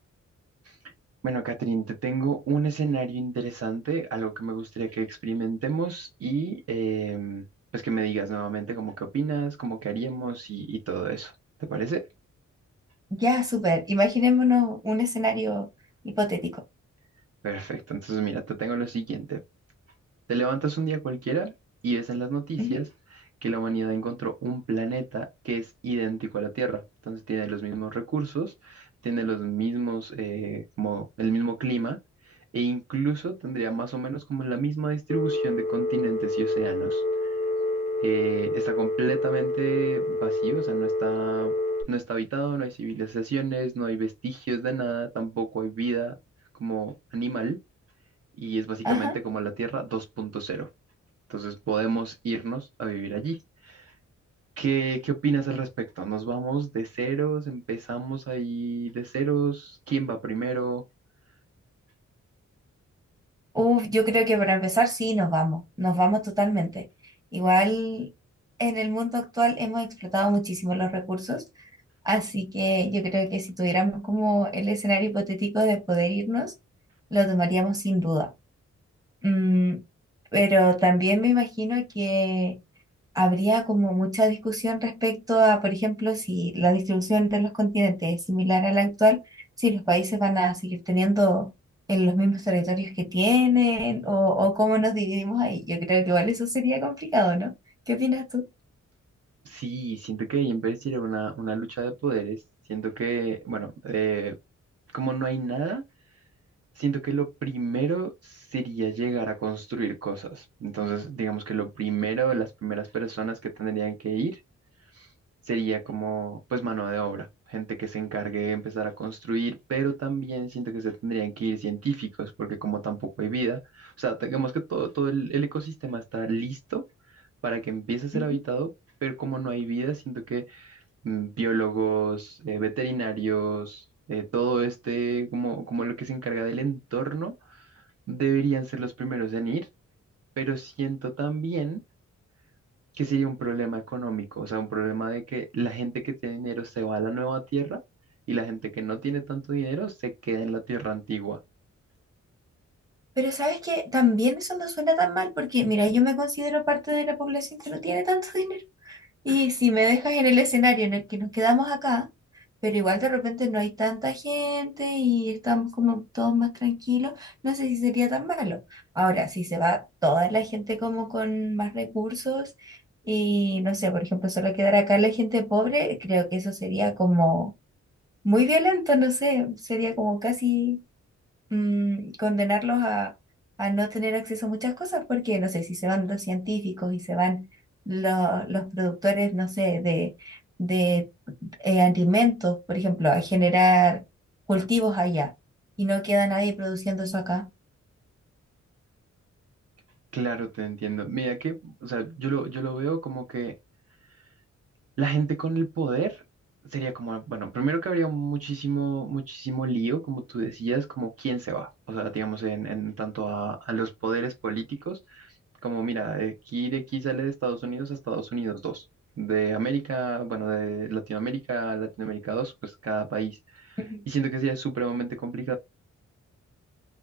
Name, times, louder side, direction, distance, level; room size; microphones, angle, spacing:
voice 1, 1.2-7.4 7.7-11.3 11.6-12.0 17.4-19.4 20.3-21.5 21.8-22.9 23.1-32.0 32.3-37.3 38.0-41.5 41.9-46.2 46.6-47.6 48.4-50.7 51.3-53.4 53.6-53.9 54.6-60.8 99.5-102.4 102.7-104.3 104.9-105.8 106.8-114.4 114.9-115.1 115.5-126.8 127.1-128.7 129.0-139.7 140.4-141.8 142.9-147.8 148.3-151.4 159.3-159.4 200.1-203.5 205.0-206.2 206.7-215.3 215.6-218.8 219.2-225.5, right 5 dB, 55° right, 0.6 m, -29 dB
voice 2, 13.2-15.7 16.0-16.6 22.6-22.8 48.8-49.1 63.5-66.8 67.3-68.1 68.6-71.4 72.0-76.5 77.1-78.3 79.2-79.8 80.3-82.6 83.1-89.2 89.6-91.5 91.9-97.5 97.9-98.5 128.1-128.4 153.2-159.0 159.2-162.1 162.6-172.8 173.0-177.5 178.2-180.8 181.5-183.1 183.6-187.5 187.9-191.1 191.6-194.0 194.5-195.3 195.8-197.5 223.8-224.1, equal, 15° right, 0.8 m, -24 dB
Telephone, 35.1-41.8, left 2 dB, 25° left, 0.4 m, -27 dB
3.5 x 2.2 x 2.3 m
wide cardioid pair, 170°, 29 cm